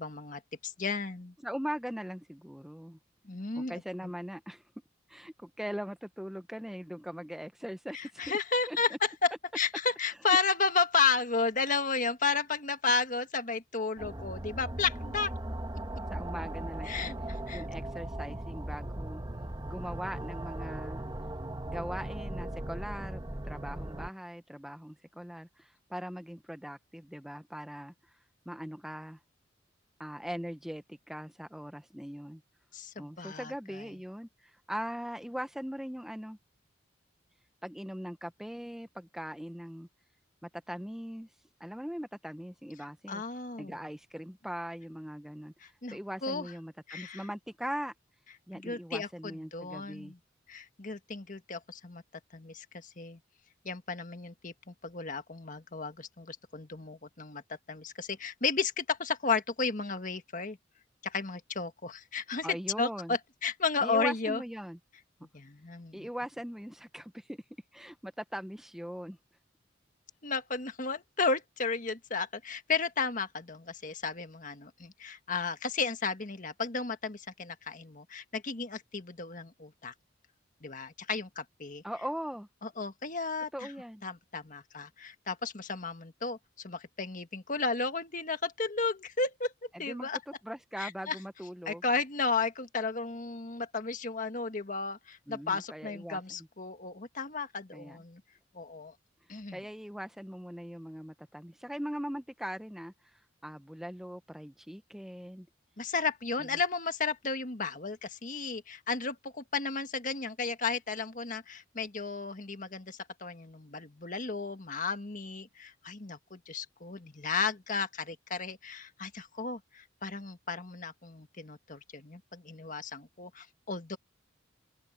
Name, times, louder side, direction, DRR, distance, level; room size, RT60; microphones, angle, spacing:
voice 1, 0.0-1.3 3.2-3.8 7.9-15.3 16.8-17.6 32.7-33.8 43.1-43.8 45.6-46.4 46.9-47.2 48.5-50.2 50.5-52.0 52.3-53.2 53.6-60.6 61.0-64.4 65.3-66.1 70.2-79.9 80.6-81.8 82.6-83.5 84.0-89.5 89.8-90.2 90.8-91.1 91.7-98.2 98.5-98.9 99.3-99.6 105.8-124.0, left 4 dB, 45° left, 1.6 m, -33 dB
voice 2, 1.4-3.0 3.6-4.6 5.1-8.2 8.7-8.8 10.3-10.4 16.1-16.9 17.5-19.2 19.7-21.0 21.7-28.2 28.5-29.2 30.0-32.4 33.0-36.4 37.6-39.9 40.4-41.3 41.6-43.2 43.6-47.9 48.5-50.1 62.4-63.2 63.8-64.8 65.9-67.4 67.7-69.2 81.8-82.5 83.5-84.0 89.9-91.8 95.3-96.2 97.7-98.0 99.5-102.9 103.4-105.5 106.4-106.5, equal, ahead, 0.7 m, -40 dB
sound 1, 14.0-24.1, right 1 dB, 25° right, 1.2 m, -38 dB
open air
head